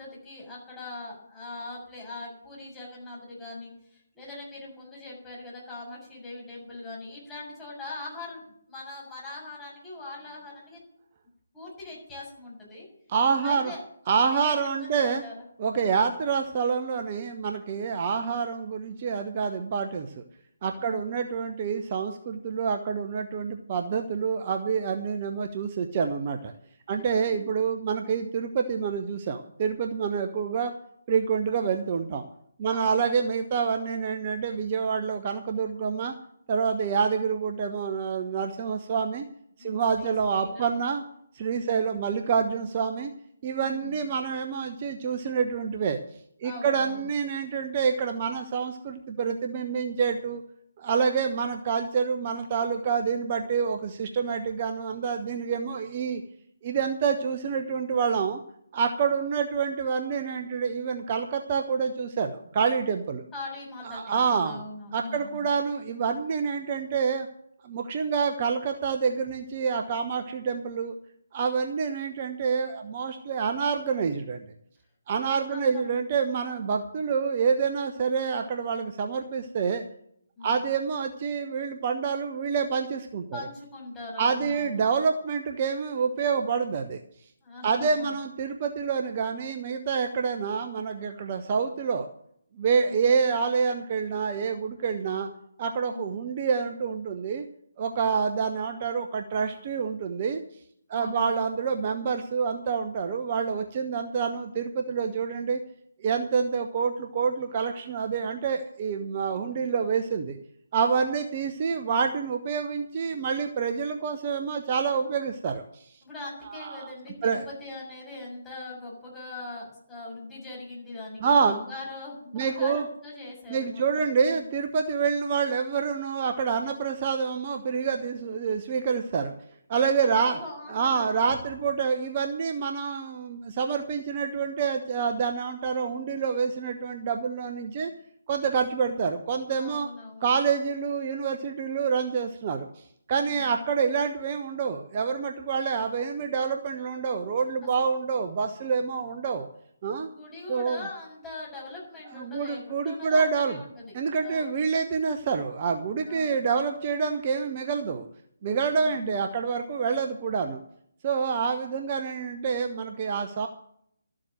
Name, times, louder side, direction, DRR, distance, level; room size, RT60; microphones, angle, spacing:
voice 1, 0.0-10.8 11.5-12.9 13.4-13.8 14.3-15.4 15.7-15.9 20.7-21.0 26.9-27.6 32.7-33.0 39.6-40.7 41.6-41.9 43.6-44.1 46.4-47.1 63.3-65.5 75.2-75.8 80.4-80.6 83.3-84.8 87.4-88.2 92.8-93.0 95.8-96.1 100.9-101.3 116.0-124.4 129.7-131.4 139.6-140.3 143.2-143.5 148.7-148.8 150.0-154.6 156.0-156.5 158.7-159.2, left 2 dB, 10° left, -5 dB, 6.7 m, -41 dB
voice 2, 13.1-13.7 14.1-15.2 15.6-20.2 20.6-26.5 26.9-30.7 31.1-32.2 32.6-36.1 36.5-39.2 39.6-41.0 41.3-43.1 43.4-46.0 46.4-50.4 50.8-56.2 56.6-58.4 58.7-63.2 63.8-64.6 64.9-67.3 67.6-70.9 71.3-74.5 75.1-79.8 80.4-83.4 84.2-87.0 87.6-92.1 92.6-95.3 95.6-97.5 97.8-100.4 100.9-105.6 106.0-110.4 110.7-115.9 116.6-116.9 117.2-117.4 121.2-121.6 122.3-122.9 123.5-129.3 129.7-130.4 130.7-137.9 138.3-139.9 140.2-149.5 149.8-150.1 150.5-150.8 152.2-153.6 153.9-158.1 158.4-160.6 161.0-163.5, right 6 dB, 35° right, 5 dB, 0.9 m, -27 dB
13.0 x 7.5 x 7.5 m, 0.71 s
figure-of-eight pair, 145°, 0 cm